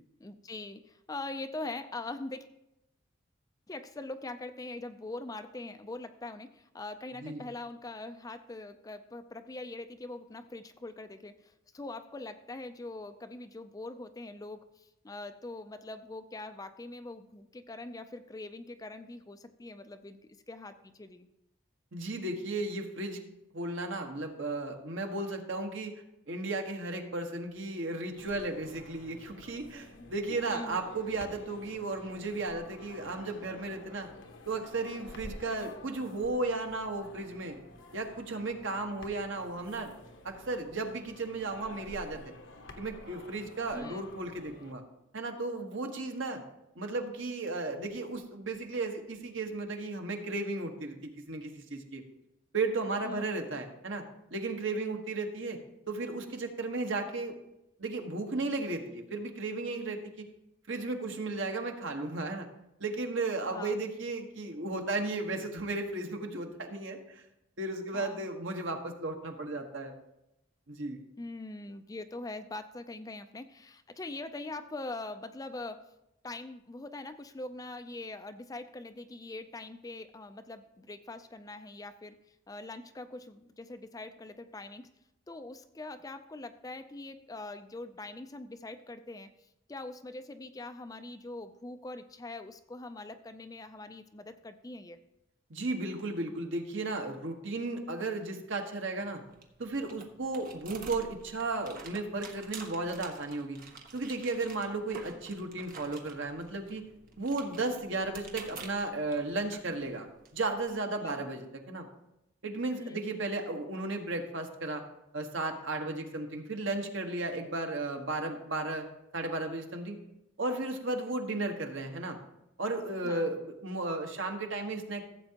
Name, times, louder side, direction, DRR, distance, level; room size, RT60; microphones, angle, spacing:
voice 1, 0.2-2.4 3.7-21.3 30.0-30.8 35.6-35.7 43.7-44.1 53.0-53.3 63.5-63.8 67.9-68.3 71.2-75.8 76.2-82.2 82.5-84.9 85.3-89.3 89.7-95.0 111.0-111.2 112.8-113.0 123.0-123.3, left 2 dB, 20° left, 9 dB, 0.4 m, -43 dB
voice 2, 21.9-23.2 23.5-25.9 26.3-34.1 34.5-37.6 37.9-39.9 40.2-42.2 42.8-44.8 45.1-46.4 46.7-52.0 52.5-54.0 54.3-55.6 55.9-57.3 57.8-60.2 60.7-62.5 62.8-67.2 67.6-69.9 70.7-71.0 95.5-99.2 99.6-103.6 103.9-106.8 107.2-110.1 110.3-111.9 112.4-114.8 115.1-118.9 119.1-120.0 120.4-122.2 122.6-125.0, right 2 dB, 70° right, 3 dB, 1.3 m, -34 dB
sound 1, 28.2-44.7, left 2 dB, 75° left, 1.1 m, -50 dB
sound 2, 99.0-110.7, right 4 dB, 45° right, 1.2 m, -50 dB
15.5 x 7.7 x 2.9 m, 0.87 s
head